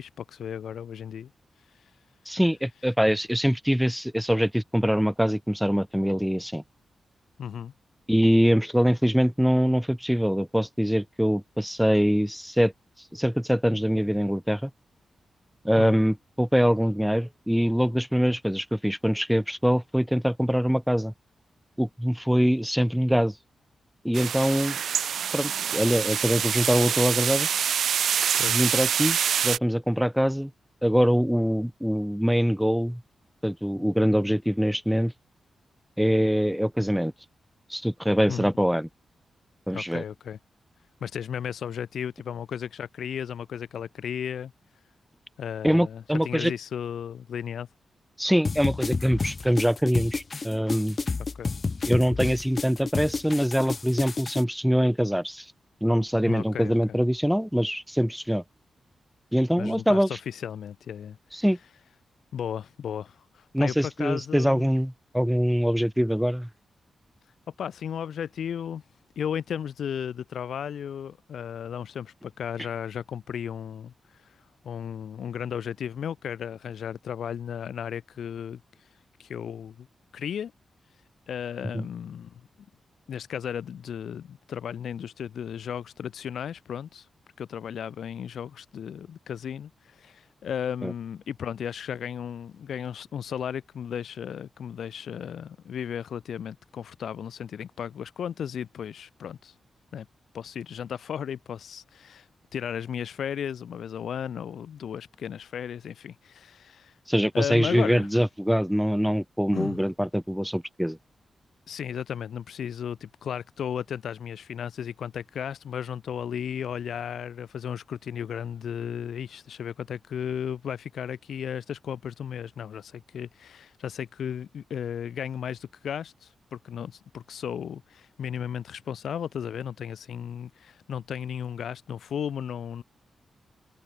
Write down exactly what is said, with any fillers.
Xbox Way agora, hoje em dia. Sim, é- epá, eu, eu sempre tive esse, esse objetivo de comprar uma casa e começar uma família e assim. Uhum. E em Portugal, infelizmente, não, não foi possível. Eu posso dizer que eu passei sete, cerca de sete anos da minha vida em Inglaterra. Um, poupei algum dinheiro e logo das primeiras coisas que eu fiz quando cheguei a Portugal foi tentar comprar uma casa, o que me foi sempre negado. E então, pronto, olha, acabei por juntar o outro ao agradável, vim Pois. para aqui, já estamos a comprar casa. Agora o, o, o main goal, portanto, o, o grande objetivo neste momento é, é o casamento. Se tudo correr bem, será Uhum. para o ano. Vamos Ok, ver. ok. Mas tens mesmo esse objetivo, tipo, é uma coisa que já querias, é uma coisa que ela queria, É uma, ah, é já uma tinhas coisa que, isso delineado? sim, é uma coisa que ambos, que ambos já queríamos. Um, Ok, eu não tenho assim tanta pressa, mas ela, por exemplo, sempre sonhou em casar-se. Não necessariamente um ok, casamento ok. tradicional, mas sempre sonhou. E então, Mas eu estava, juntaste oficialmente, yeah, yeah. sim. Boa, boa. Pá, Não eu sei por se, tu- se tens acaso, algum, algum objetivo agora. opa, assim, um objetivo, eu em termos de, de trabalho, ah, de há uns tempos para cá já, já cumpri um, um, um grande objetivo meu, que era arranjar trabalho na, na área que, que eu queria. Uhum. Ahm, neste caso era de, de trabalho na indústria de jogos tradicionais, pronto, porque eu trabalhava em jogos de, de casino. É. Ahm, e pronto, e acho que já ganho um, ganho um, s- um salário que me deixa, que me deixa viver relativamente confortável, no sentido em que pago as contas e depois, pronto, né, posso ir jantar fora e posso tirar as minhas férias uma vez ao ano ou duas pequenas férias, enfim. Ou seja, Ahm, consegues viver agora, desafogado, não, não como grande parte da população portuguesa. sim, exatamente, não preciso, tipo, claro que estou atento às minhas finanças e quanto é que gasto, mas não estou ali a olhar, a fazer um escrutínio grande de isto, deixa eu ver quanto é que vai ficar aqui estas compras do mês. Não, já sei que já sei que eh, ganho mais do que gasto, porque não, porque sou minimamente responsável, estás a ver? Não tenho assim, não tenho nenhum gasto, não fumo, não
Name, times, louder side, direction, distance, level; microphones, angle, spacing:
voice 1, 0.0-1.3 7.4-7.7 15.8-16.0 28.4-28.6 38.3-38.5 39.7-40.4 41.0-44.5 45.4-47.7 51.3-51.5 56.3-57.0 59.6-61.2 62.3-64.7 67.6-68.8 69.1-73.9 74.6-78.6 79.2-79.9 80.1-80.5 81.3-82.4 83.1-87.0 87.4-99.5 99.9-100.1 100.3-102.2 102.5-106.9 107.3-108.1 109.5-109.8 111.7-132.8, left 8 dB, 85° left, 1.6 m, -35 dB
voice 2, 2.3-6.6 8.1-12.7 13.1-14.7 15.6-21.1 21.8-23.3 24.0-24.8 25.3-27.5 28.5-29.2 29.4-30.5 30.8-33.0 33.4-35.1 36.0-37.1 37.7-38.9 39.7-40.0 45.6-46.5 48.2-51.0 51.9-55.5 55.8-58.4 59.3-60.1 61.3-61.6 63.5-66.5 81.7-81.8 90.8-90.9 107.1-111.0, equal, ahead, 0.9 m, -24 dB
sound 1, 24.1-29.6, right 8 dB, 80° right, 0.7 m, -26 dB
sound 2, 48.4-54.4, left 4 dB, 40° left, 3.3 m, -30 dB
cardioid pair, 75°, 0 cm